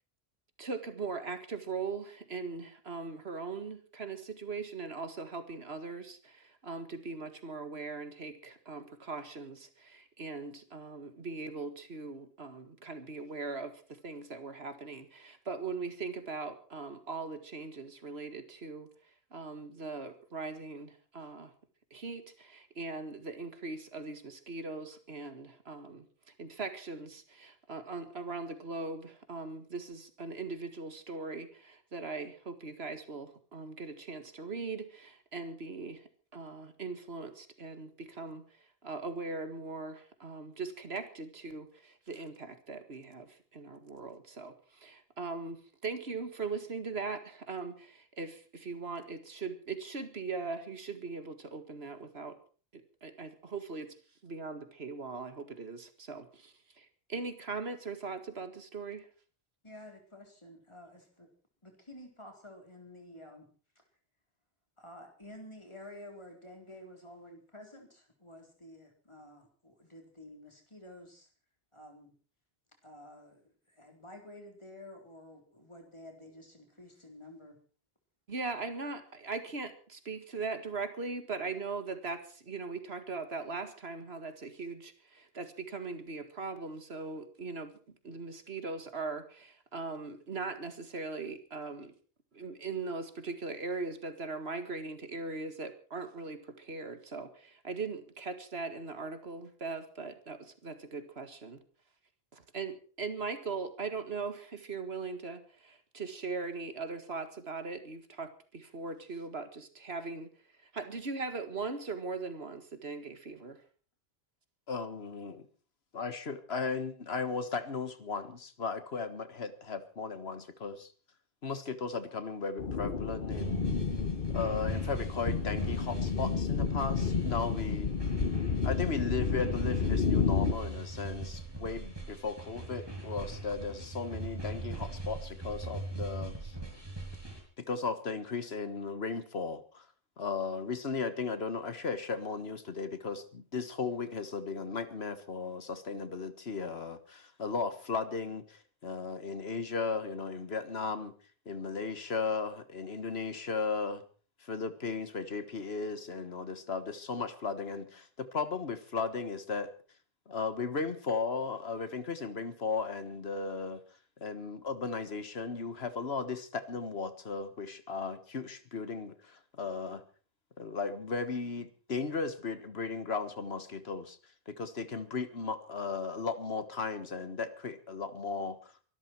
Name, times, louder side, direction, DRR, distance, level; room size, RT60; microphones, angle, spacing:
voice 1, 0.6-18.9 19.3-21.5 21.9-26.0 26.4-38.4 38.8-52.4 52.7-53.9 54.2-59.1 78.3-87.7 88.0-91.9 92.3-101.6 102.3-110.3 110.7-113.6, right 4 dB, 80° right, 9 dB, 2.2 m, -40 dB
voice 2, 59.6-61.3 61.6-63.5 63.8-63.9 64.8-71.3 71.7-72.1 72.8-77.6, left 1 dB, 30° left, 3 dB, 4.1 m, -51 dB
voice 3, 114.7-115.4 115.9-120.9 121.4-123.8 124.3-127.9 128.6-136.5 137.6-139.9 140.2-151.1 151.4-154.0 154.4-159.7 160.3-163.8 164.2-170.0 170.6-174.2 174.5-178.7, left 4 dB, 80° left, 12 dB, 1.7 m, -36 dB
sound 1, 122.6-130.5, left 5 dB, 60° left, 1.2 m, -31 dB
sound 2, 123.3-137.4, right 2 dB, 25° right, 6.2 m, -40 dB
23.5 x 12.5 x 4.6 m, 0.40 s
omnidirectional pair, 1.0 m